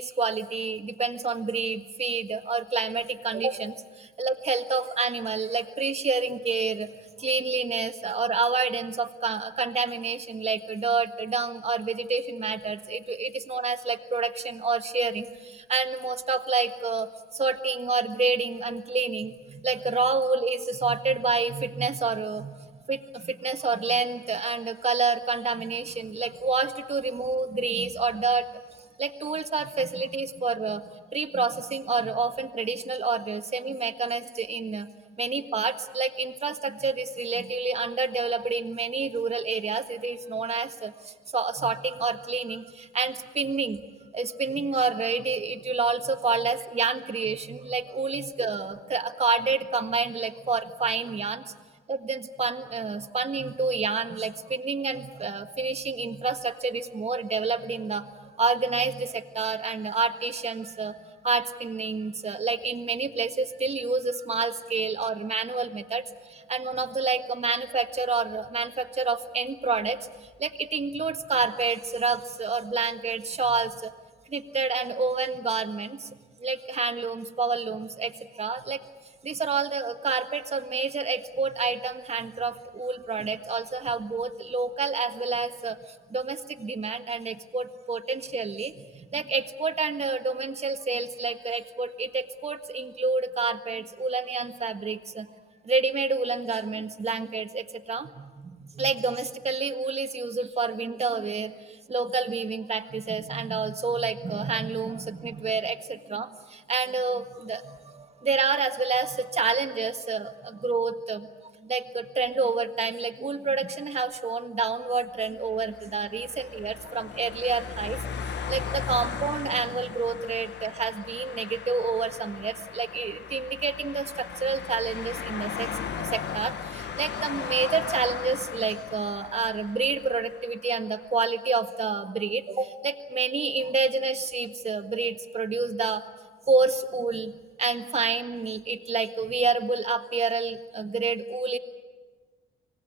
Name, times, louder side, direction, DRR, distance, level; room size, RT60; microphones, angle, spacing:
voice 1, 0.0-6.9 7.2-22.6 22.9-28.5 29.0-30.8 31.1-34.9 35.2-43.8 44.1-51.4 51.9-70.0 70.4-73.9 74.3-76.1 76.4-78.8 79.2-85.8 86.1-95.3 95.6-111.3 111.6-118.0 118.5-125.7 126.0-136.0 136.5-137.3 137.6-141.6, right 4 dB, 30° right, 6 dB, 1.7 m, -28 dB
sound 1, 115.4-130.8, left 7 dB, 60° left, 1.2 m, -37 dB
25.0 x 18.5 x 9.8 m, 1.4 s
cardioid pair, 90°, 20 cm